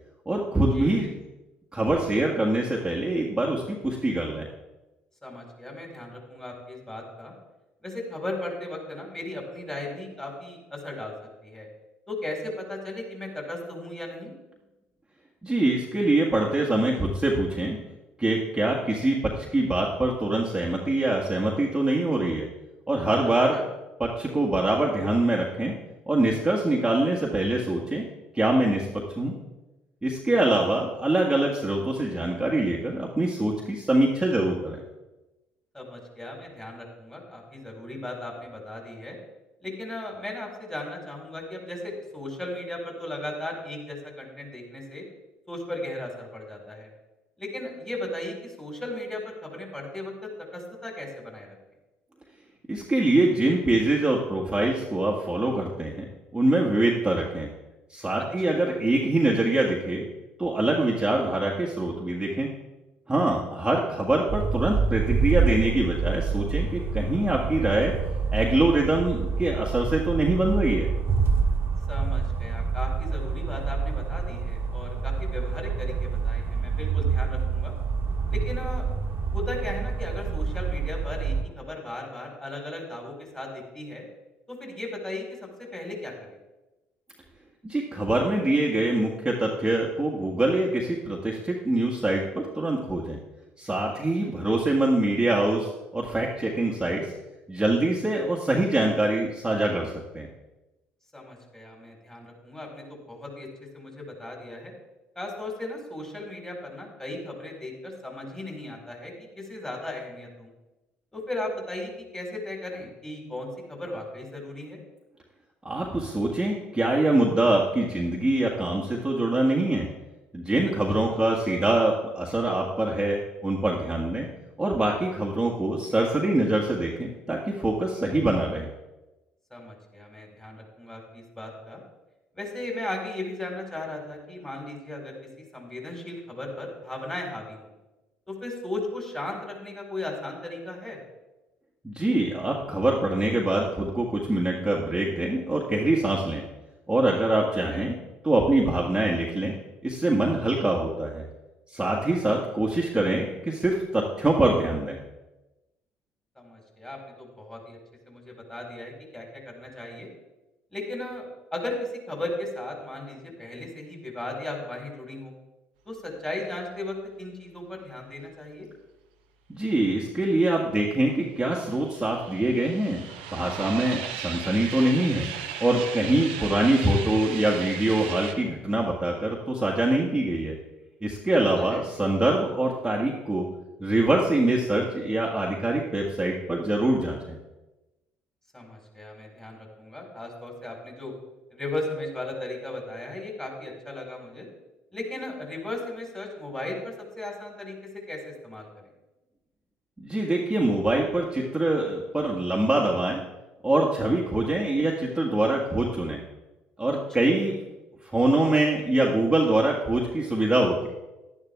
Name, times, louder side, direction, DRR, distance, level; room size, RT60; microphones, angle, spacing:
voice 1, 0.3-1.1 1.7-4.5 15.4-17.8 18.2-22.5 22.9-23.6 24.0-25.7 26.1-28.0 28.3-29.3 30.0-34.8 52.7-56.1 56.3-57.5 57.9-60.1 60.4-62.5 63.1-67.9 68.3-70.9 87.6-93.2 93.6-97.1 97.5-100.3 115.7-119.9 120.3-124.3 124.6-128.7 141.8-146.4 146.9-148.0 148.2-149.6 149.8-151.2 151.7-155.0 169.5-173.0 173.3-175.3 175.6-180.5 181.0-183.5 183.8-187.2 200.0-203.2 203.6-206.2 206.8-207.6 208.1-210.9, right 2 dB, 15° right, -3 dB, 1.8 m, -24 dB
voice 2, 5.2-7.3 7.8-11.1 11.4-11.7 12.1-14.3 23.5-23.6 35.7-39.2 39.6-45.0 45.5-46.9 47.4-51.5 58.2-58.6 71.9-77.7 78.3-78.9 79.3-84.0 84.5-86.4 101.1-103.5 103.7-104.7 105.2-110.5 111.1-114.8 121.1-121.2 129.5-131.8 132.3-137.7 138.3-141.0 147.7-147.9 156.4-157.8 158.1-160.1 160.7-165.3 165.9-168.7 181.3-181.8 188.5-191.1 191.5-194.5 194.9-198.7 207.2-207.3, left 2 dB, 15° left, 0 dB, 4.5 m, -36 dB
sound 1, 64.3-81.4, right 5 dB, 50° right, 1.6 m, -27 dB
sound 2, 171.2-178.3, right 9 dB, 80° right, 0.9 m, -36 dB
11.5 x 11.0 x 3.6 m, 1.0 s
hypercardioid pair, 55°, 5 cm